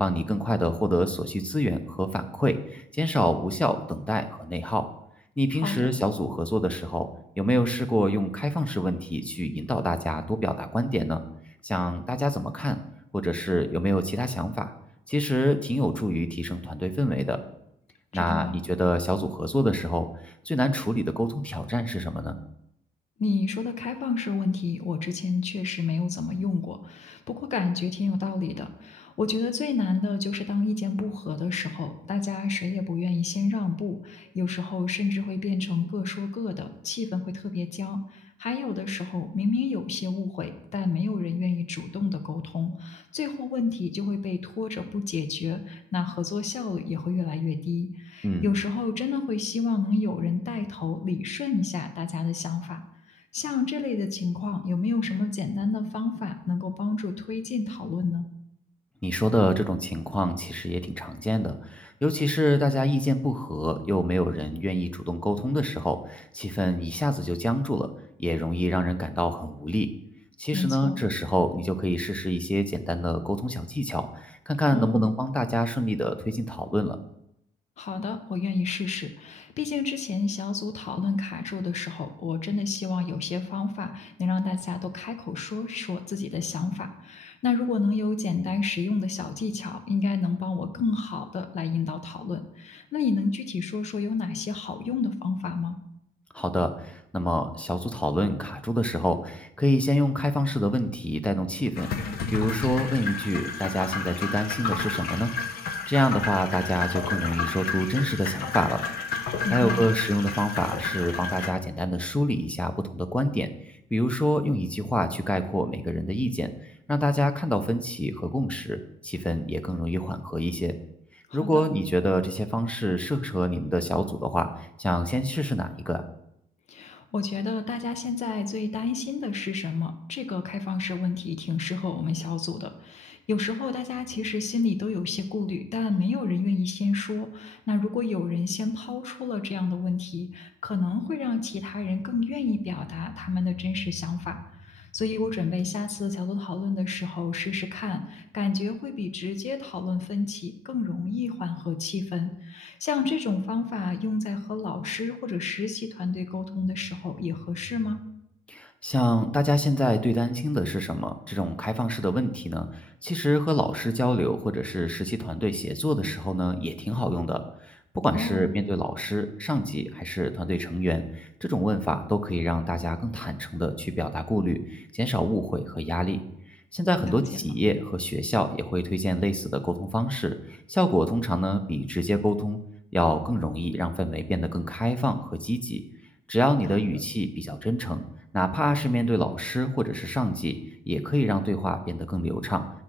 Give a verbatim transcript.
帮你更快地获得所需资源和反馈，减少无效等待和内耗。你平时好。小组合作的时候，有没有试过用开放式问题去引导大家多表达观点呢？像大家怎么看，或者是有没有其他想法，其实挺有助于提升团队氛围的。知道了。那你觉得小组合作的时候，最难处理的沟通挑战是什么呢？你说的开放式问题，我之前确实没有怎么用过，不过感觉挺有道理的。我觉得最难的就是当意见不合的时候，大家谁也不愿意先让步，有时候甚至会变成各说各的，气氛会特别僵。还有的时候明明有些误会，但没有人愿意主动的沟通，最后问题就会被拖着不解决，那合作效率也会越来越低。有时嗯。候真的会希望能有人带头理顺一下大家的想法。像这类的情况，有没有什么简单的方法能够帮助推进讨论呢？你说的这种情况其实也挺常见的，尤其是大家意见不合，又没有人愿意主动沟通的时候，气氛一下子就僵住了，也容易让人感到很无力。其实呢，没错。这时候你就可以试试一些简单的沟通小技巧，看看能不能哦。帮大家顺利的推进讨论了。好的，我愿意试试。毕竟之前小组讨论卡住的时候，我真的希望有些方法能让大家都开口说说自己的想法。那如果能有简单实用的小技巧，应该能帮我更好的来引导讨论。那你能具体说说有哪些好用的方法吗？好的，那么小组讨论卡住的时候，可以先用开放式的问题带动气氛，比如说问一句：“大家现在最担心的是什么呢？”这样的话，大家就更容易说出真实的想法了。还有个有道理。实用的方法是帮大家简单的梳理一下不同的观点，比如说用一句话去概括每个人的意见，让大家看到分歧和共识，气氛也更容易缓和一些。如好的。果你觉得这些方式适合你们的小组的话，想先试试哪一个啊？我觉得大家现在最担心的是什么？这个开放式问题挺适合我们小组的。有时候大家其实心里都有些顾虑，但没有人愿意先说。那如果有人先抛出了这样的问题，可能会让其他人更愿意表达他们的真实想法。所以我准备下次小组讨论的时候试试看，感觉会比直接讨论分歧更容易缓和气氛。像这种方法用在和老师或者实习团队沟通的时候也合适吗？像大家现在最担心的是什么？这种开放式的问题呢，其实和老师交流或者是实习团队协作的时候呢，也挺好用的。不管是哦。面对老师、上级还是团队成员，这种问法都可以让大家更坦诚地去表达顾虑，减少误会和压力。现在很多了解了。企业和学校也会推荐类似的沟通方式，效果通常呢比直接沟通要更容易让氛围变得更开放和积极。只要你的语气比较真诚，哪怕是面对老师或者是上级，也可以让对话变得更流畅，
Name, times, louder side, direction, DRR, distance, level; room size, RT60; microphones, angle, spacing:
voice 1, 0.0-4.8 5.4-7.1 7.4-11.2 11.6-12.8 13.1-14.7 15.1-17.4 18.1-22.4 48.2-48.5 59.0-67.9 68.2-69.9 70.4-77.0 96.3-101.9 102.3-105.3 105.9-108.8 109.5-113.5 113.9-120.7 121.3-126.0 158.5-167.4 167.7-176.2 176.7-182.6 182.9-185.8 186.3-188.0 188.3-190.6 190.9-192.6, equal, 5° left, 9 dB, 0.6 m, -26 dB
voice 2, 5.6-5.9 18.1-18.5 23.2-52.8 53.1-58.3 70.5-71.0 74.7-75.0 77.8-95.8 109.4-109.9 121.3-121.6 126.7-158.0 168.1-168.5 177.0-177.4 186.9-187.0, left 4 dB, 45° left, 9 dB, 0.7 m, -29 dB
sound 1, 101.8-111.5, left 5 dB, 75° left, 0.7 m, -31 dB
8.0 x 3.8 x 6.1 m, 0.77 s
cardioid pair, 130°, 16 cm